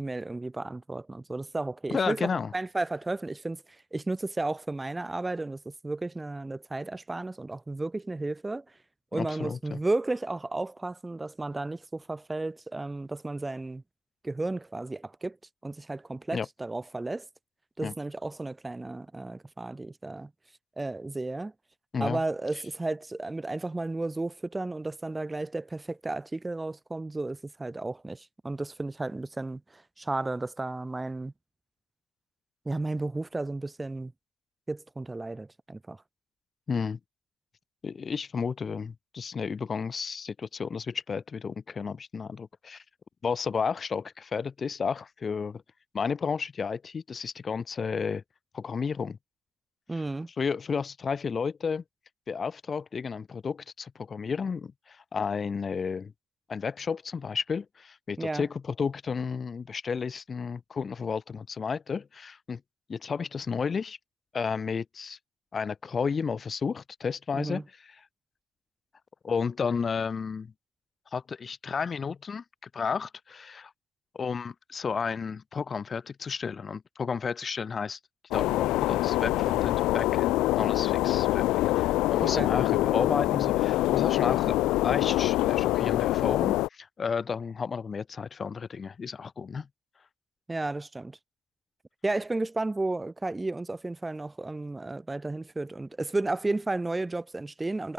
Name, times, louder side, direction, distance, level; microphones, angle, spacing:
voice 1, 0.0-8.8 9.1-13.8 14.2-15.4 15.6-17.3 17.8-20.3 20.8-21.5 22.0-31.3 32.6-34.1 34.7-36.0 49.9-50.3 58.2-58.5 67.3-67.6 82.2-82.5 90.5-91.2 92.0-97.9, right 2 dB, 10° right, 3.1 m, -33 dB
voice 2, 1.9-2.5 9.2-9.8 16.3-16.5 17.8-17.9 21.9-22.2 36.7-37.0 37.8-42.8 43.2-45.6 45.9-48.2 48.5-49.2 50.4-51.8 52.3-56.1 56.5-62.6 62.9-64.0 64.3-65.2 65.5-67.6 69.2-70.5 71.1-72.4 72.7-73.7 74.1-78.0 78.3-81.5 81.7-89.7, left 5 dB, 30° left, 4.6 m, -32 dB
sound 1, 78.3-86.7, left 17 dB, 60° left, 1.2 m, -25 dB
supercardioid pair, 95°, 0 cm